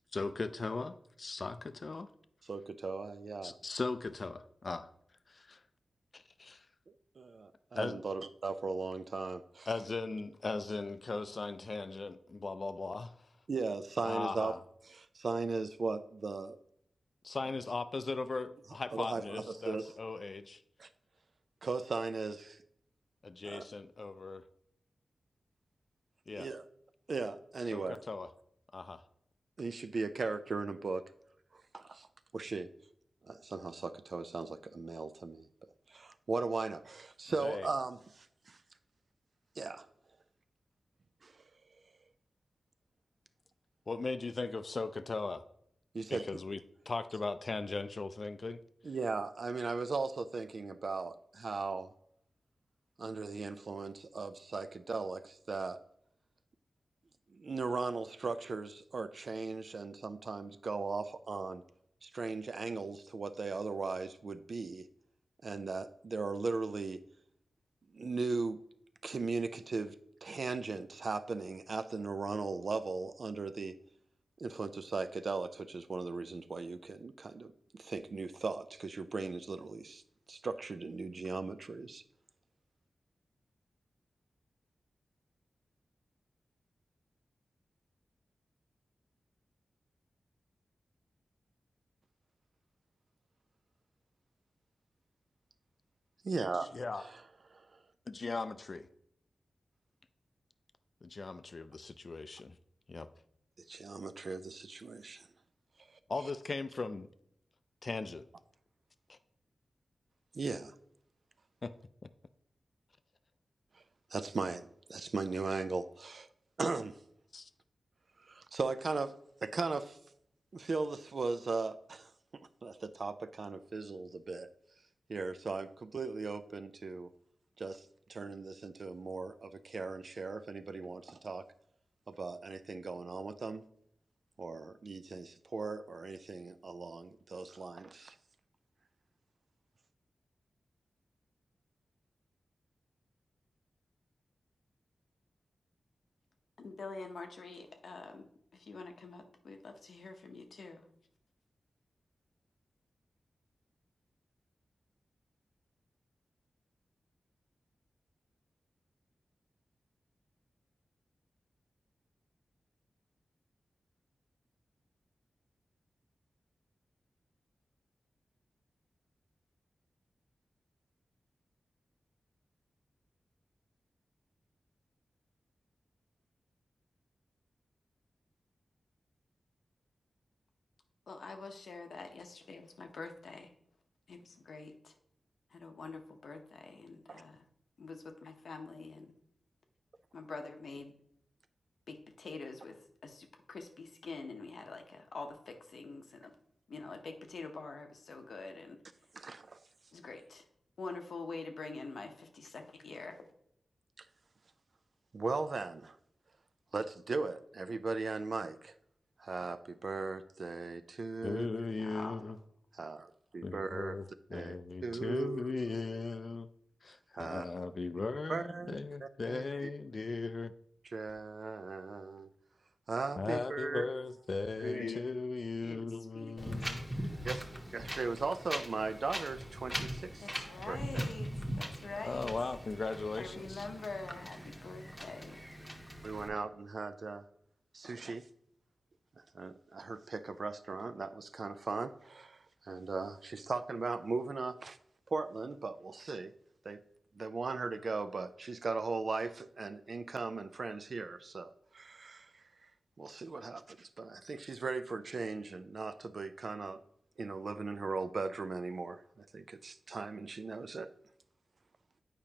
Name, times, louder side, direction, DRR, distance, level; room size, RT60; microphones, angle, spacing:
voice 1, 0.1-2.1 3.4-4.9 5.3-5.6 6.1-6.7 7.8-8.0 9.7-13.3 14.0-14.6 17.2-20.6 23.2-24.4 26.3-26.5 27.7-28.3 28.7-29.0 37.4-37.7 43.9-45.4 46.1-46.6 46.9-48.6 96.7-97.0 98.1-98.9 101.0-102.6 102.9-103.1 106.1-107.1 107.8-108.3 109.1-109.2 111.6-111.7 112.0-112.1 117.3-117.5 211.2-212.4 213.4-216.5 216.8-220.5 223.2-226.8 232.0-233.7, left 3 dB, 50° left, 12 dB, 0.4 m, -38 dB
voice 2, 2.5-3.5 7.2-9.7 13.5-14.5 14.9-16.6 18.9-19.9 20.8-20.9 21.6-22.6 23.4-23.7 26.4-26.6 27.1-28.0 29.6-31.0 31.5-32.1 32.3-32.7 33.2-35.5 35.9-38.6 39.6-39.9 41.2-41.4 45.9-46.2 48.8-51.9 53.0-55.8 57.3-61.6 62.0-64.9 65.4-67.0 67.9-68.6 69.0-69.9 70.2-73.8 74.4-80.0 80.3-82.0 96.2-96.7 97.0-97.2 97.5-97.8 103.6-105.3 105.8-105.9 110.3-110.8 113.7-113.8 114.1-116.3 116.6-117.0 118.2-119.1 119.4-120.0 120.5-124.5 125.1-127.1 127.6-131.5 132.1-133.7 134.4-138.2 187.1-187.2 199.1-199.6 204.0-204.1 205.1-206.0 206.7-208.7 209.2-211.5 212.7-214.0 214.3-214.5 214.8-215.8 217.1-217.5 218.3-219.4 220.9-222.3 222.9-223.9 224.6-224.8 227.2-227.5 227.7-231.1 236.0-237.2 237.7-238.2 239.3-244.8 245.1-246.3 246.6-246.8 247.1-252.4 253.0-256.8 257.2-260.9, right 4 dB, 60° right, 11 dB, 0.4 m, -38 dB
voice 3, 146.6-148.3 148.5-150.8 181.1-183.5 184.1-184.9 185.5-187.4 187.8-189.1 190.1-190.9 191.9-196.3 196.7-198.8 199.9-200.5 200.8-203.3 211.8-212.2 224.6-225.0 225.6-225.8 226.1-226.7 230.2-231.3 231.6-232.3 233.2-235.4, left 3 dB, 80° left, 5 dB, 0.8 m, -45 dB
Wind, 226.4-236.3, equal, ahead, 1.0 m, -41 dB
8.9 x 4.9 x 2.8 m, 0.72 s
wide cardioid pair, 90°, 0 cm